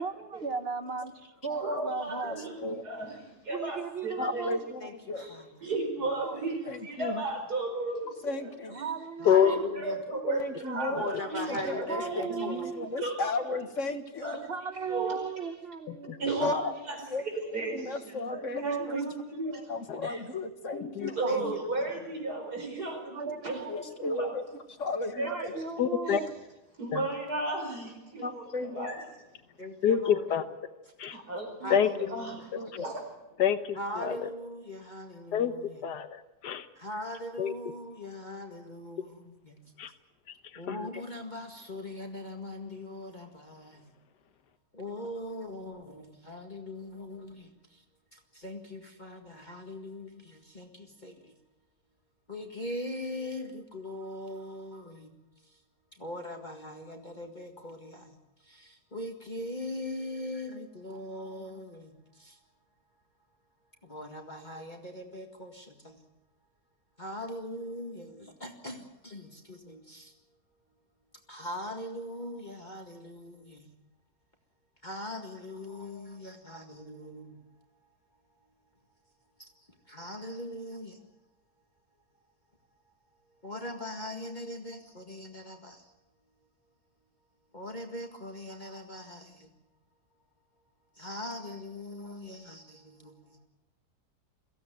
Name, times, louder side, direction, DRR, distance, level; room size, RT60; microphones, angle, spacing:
voice 1, 0.0-2.6 3.5-4.7 6.0-6.5 8.7-9.7 11.9-12.9 14.5-16.7 18.4-19.1 20.7-21.4 23.1-24.2 25.2-26.3, right 5 dB, 40° right, 9 dB, 1.6 m, -37 dB
voice 2, 1.5-4.5 5.2-5.4 5.6-8.9 9.4-11.8 12.1-12.4 13.0-13.2 13.5-13.6 14.2-14.5 14.9-15.1 16.2-19.8 20.0-20.2 21.2-23.6 24.2-24.3 25.2-25.5 26.1-26.2 26.8-28.5 28.7-29.0 31.1-32.4 32.8-33.0, right 2 dB, 70° right, 3 dB, 5.5 m, -35 dB
voice 3, 2.2-2.9 4.2-5.3 6.7-7.2 8.2-8.8 10.3-11.2 11.5-14.4 16.4-16.7 17.1-17.2 17.6-19.0 19.7-21.2 21.4-21.6 23.7-24.4 24.8-25.6 28.2-28.9 32.5-32.9, left 2 dB, 50° left, 8 dB, 1.9 m, -35 dB
voice 4, 9.2-10.0 10.9-12.7 21.3-21.4 29.6-30.2 31.6-32.4 33.8-35.8 36.8-39.2 39.5-39.6 40.6-43.8 44.8-47.5 48.4-50.1 50.6-50.7 51.0-51.1 52.3-55.1 56.0-58.0 58.9-61.9 63.9-65.6 67.0-68.8 69.0-70.0 71.3-73.6 74.8-77.3 79.9-81.0 83.4-85.8 87.5-89.3 91.0-92.6, left 1 dB, 30° left, 2 dB, 2.0 m, -40 dB
voice 5, 16.1-16.5 19.9-20.1 21.0-21.1 25.8-26.2 26.9-27.0 29.8-30.4 31.0-31.1 31.7-31.9 33.4-34.3 35.3-35.5 35.8-36.7 37.4-37.5 39.8-39.9 40.7-40.9, left 8 dB, 90° left, 10 dB, 1.7 m, -26 dB
23.0 x 16.0 x 9.3 m, 1.0 s
omnidirectional pair, 1.7 m